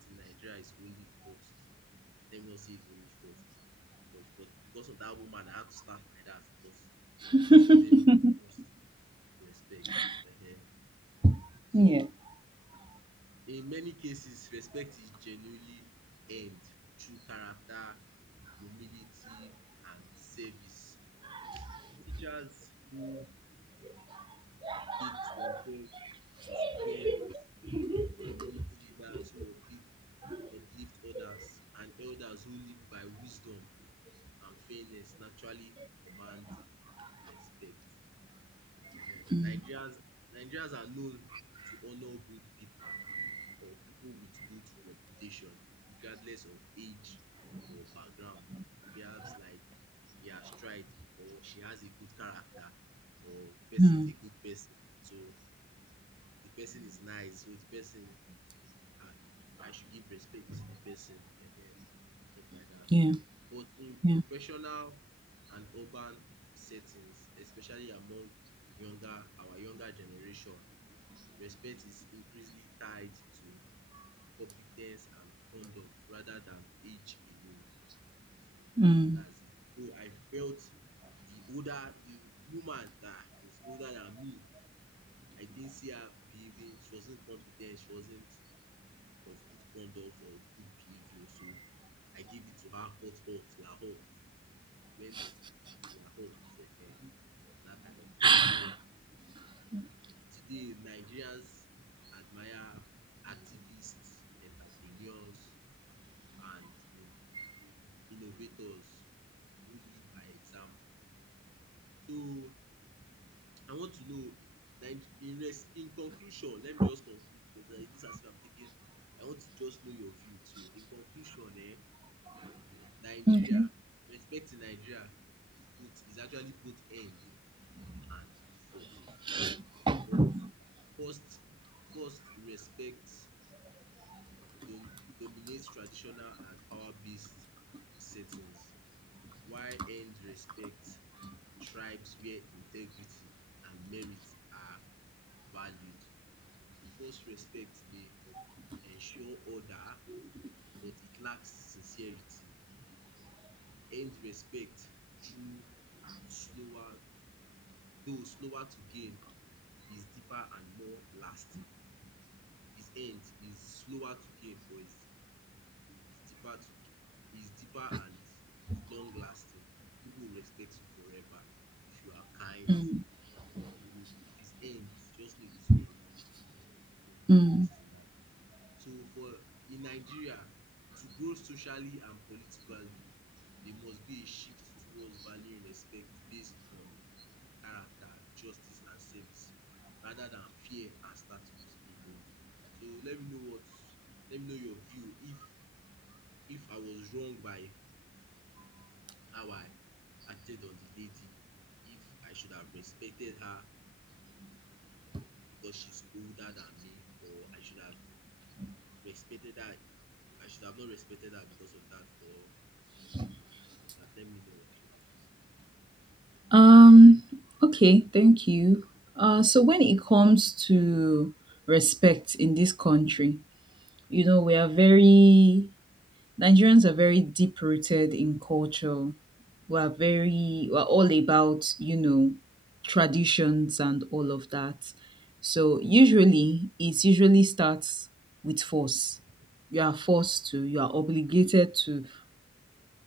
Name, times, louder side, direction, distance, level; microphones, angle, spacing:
voice 1, 0.0-1.5 2.3-3.4 4.1-6.9 7.5-8.1 9.4-9.9 10.2-10.7 11.8-12.1 13.5-15.9 16.3-18.0 18.6-21.0 21.5-21.7 22.1-23.4 25.0-25.9 26.5-27.2 28.3-29.9 30.5-33.7 34.4-35.8 36.0-36.5 37.3-37.8 38.9-40.0 40.3-41.4 41.7-42.9 43.6-45.6 45.9-47.2 47.7-48.5 48.9-49.6 50.2-52.8 53.2-54.7 55.0-55.4 56.4-58.2 59.0-59.2 59.6-61.8 62.4-62.9 63.5-65.0 65.5-66.3 66.6-68.3 68.8-70.7 71.4-73.6 74.4-77.6 78.5-78.7 79.1-80.8 81.3-84.5 85.4-88.3 89.3-91.6 92.1-94.1 95.0-95.2 95.9-97.0 97.6-98.1 98.5-98.7 100.3-101.6 102.1-102.9 103.2-105.6 106.4-107.1 107.6-109.0 109.7-110.7 112.1-112.6 113.7-114.5 114.8-117.2 117.5-118.7 119.2-121.8 122.7-123.7 124.1-125.2 125.8-127.3 128.1-129.0 130.1-130.2 131.0-131.6 131.9-133.3 134.7-137.5 138.0-138.7 139.5-141.0 141.6-143.3 143.6-144.8 145.5-146.1 146.6-146.7 147.0-148.1 148.8-150.0 150.8-152.5 153.9-154.9 155.2-155.7 156.3-157.0 158.1-159.2 159.9-161.7 162.8-165.0 166.3-166.8 167.3-168.4 168.7-169.7 170.0-171.5 171.9-172.8 173.8-176.0 177.0-177.2 177.8-178.1 178.8-180.5 181.0-183.0 183.6-187.0 187.6-189.5 190.0-192.2 192.8-194.0 194.3-195.5 196.5-197.8 199.3-199.7 200.3-201.4 201.9-203.7 205.6-208.0 209.0-209.8 210.4-212.5 214.0-215.3 224.1-224.2, right 3 dB, 90° right, 2.1 m, -49 dB
voice 2, 7.2-8.4 9.8-10.2 11.2-11.4 11.7-12.1 19.3-19.4 21.2-21.6 24.1-24.2 24.6-25.6 26.4-27.3 27.6-28.5 30.2-30.5 31.1-31.3 37.0-37.1 38.9-39.6 41.6-41.8 42.8-43.5 49.2-49.3 53.8-54.1 59.6-59.7 62.9-63.2 64.0-64.2 73.9-74.0 78.8-79.2 83.6-83.8 95.1-95.3 95.8-95.9 98.2-98.8 99.7-99.9 107.3-107.5 116.8-116.9 118.1-118.2 120.6-120.7 122.3-122.5 123.3-123.7 129.2-130.4 141.2-141.3 148.3-148.4 150.1-150.2 156.0-156.2 168.7-168.8 172.7-173.0 173.6-173.7 175.7-175.9 177.3-177.7 205.1-205.2 208.6-208.7 213.1-213.3 216.5-217.2 217.6-218.9 219.2-221.3 221.7-223.4 224.1-225.7 226.4-229.1 229.7-232.4 232.8-234.9 235.4-238.1 238.4-239.2 239.7-242.4, right 2 dB, 25° right, 0.8 m, -22 dB
head